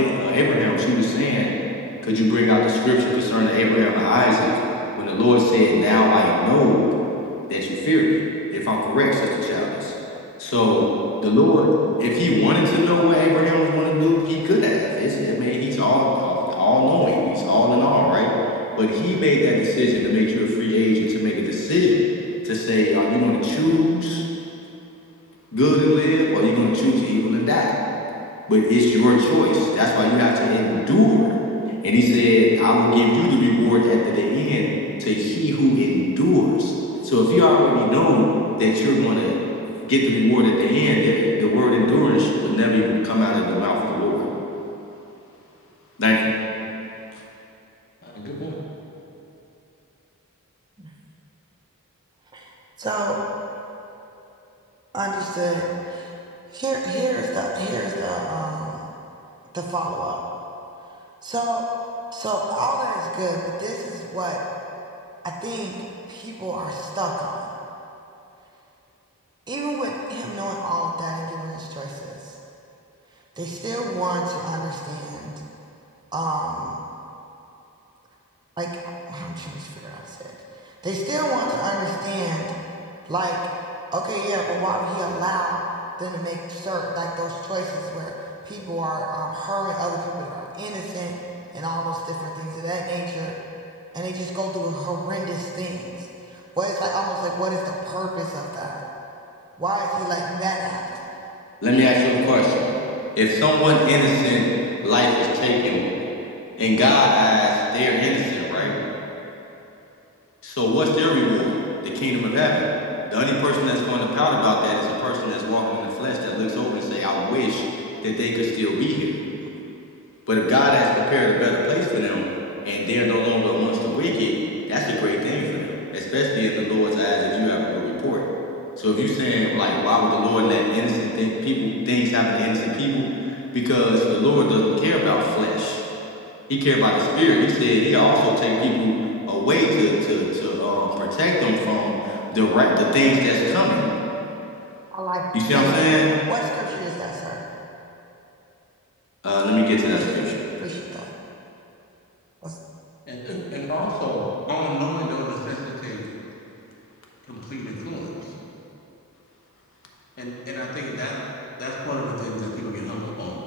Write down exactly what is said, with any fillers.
Abraham, she was saying, could you bring out the scripture concerning Abraham and Isaac when the Lord said, now I know that you fear me, if I'm correct, Sister Chalice. So the Lord, if he wanted to know what Abraham was going to do, he could have. It's, I mean, he's all, all knowing, he's all in all, right? But he made that decision to make you a free agent, to make a decision to say, are you going to choose good and live, or are you going to choose evil and die? But it's your choice. That's why you have to endure. And he said, I will give you the reward at the end to he who endures. So if you already know that you're going to get the reward at the end, the word endurance will never even come out of the mouth of the Lord. Thank you. Good point. So, understood. Here, here's the here's the um the follow up. So, so all that is good, but this is what I think people are stuck on. Even with him knowing all of that and giving his choices, they still want to understand. Um, like I'm trying to figure out how to say it. They still want to understand, like, okay, yeah, but why would he allow them to make certain, like those choices where people are um, hurting other people that are innocent and all those different things of that nature, and they just go through horrendous things. But it's like almost like, what is the purpose of that? Why is he letting that happen? Let me ask you a question. If someone innocent life is taken, in God's eyes, they are innocent, right? So what's their reward? The kingdom of heaven. The only person that's going to pout about that is a person that's walking in the flesh that looks over and say, I wish that they could still be here. But if God has prepared a better place for them and they're no longer amongst the wicked, that's a great thing for them, especially in the Lord's eyes if you have a good report. So if you're saying, like, why would the Lord let innocent thing, people, things happen to innocent people? Because the Lord doesn't care about flesh. He cares about the spirit. He said he also take people away to, to, to um, protect them from the right, the things that's coming. I like. You see what I'm saying? What scripture is that, sir? Uh, let me get to that scripture. Appreciate that. And, and, and also, all knowing don't necessitate complete influence. And and I think that that's one of the things that people get hung up on.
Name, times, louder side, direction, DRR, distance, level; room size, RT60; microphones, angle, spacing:
voice 1, 0.0-1.5 2.0-4.5 5.0-6.9 7.5-8.2 8.5-9.9 10.4-10.9 11.2-11.7 12.0-22.1 22.4-24.2 25.5-27.8 28.5-31.4 31.8-34.7 35.0-36.7 37.0-38.3 38.6-39.4 39.8-44.3 46.0-46.2 101.6-102.8 103.2-104.5 104.8-105.9 106.6-108.8 110.4-111.6 111.8-112.7 113.1-117.7 118.0-119.2 120.3-122.3 122.6-124.3 124.7-128.2 128.8-135.8 136.5-138.9 139.3-143.9 145.3-146.1 149.2-150.3, left 1 dB, 65° left, -1 dB, 0.9 m, -19 dB
voice 2, 48.0-48.6 153.1-156.1 157.3-158.3 160.2-161.1 161.6-163.4, left 1 dB, 45° left, -2 dB, 1.1 m, -29 dB
voice 3, 52.8-53.2 54.9-56.1 56.5-58.8 59.5-60.2 61.2-61.7 62.1-64.4 65.2-65.7 66.1-67.5 69.5-72.4 73.4-75.3 76.1-76.7 78.6-78.7 79.1-82.5 83.0-83.4 83.9-85.6 86.0-88.1 88.4-91.1 91.5-93.3 93.9-98.8 99.6-101.0 108.6-108.8 144.9-145.2 145.5-146.0 146.3-147.4 149.9-150.2 150.6-151.1 152.4-152.6, right 1 dB, 20° right, 0 dB, 0.5 m, -27 dB
6.6 x 5.6 x 4.3 m, 2.9 s
head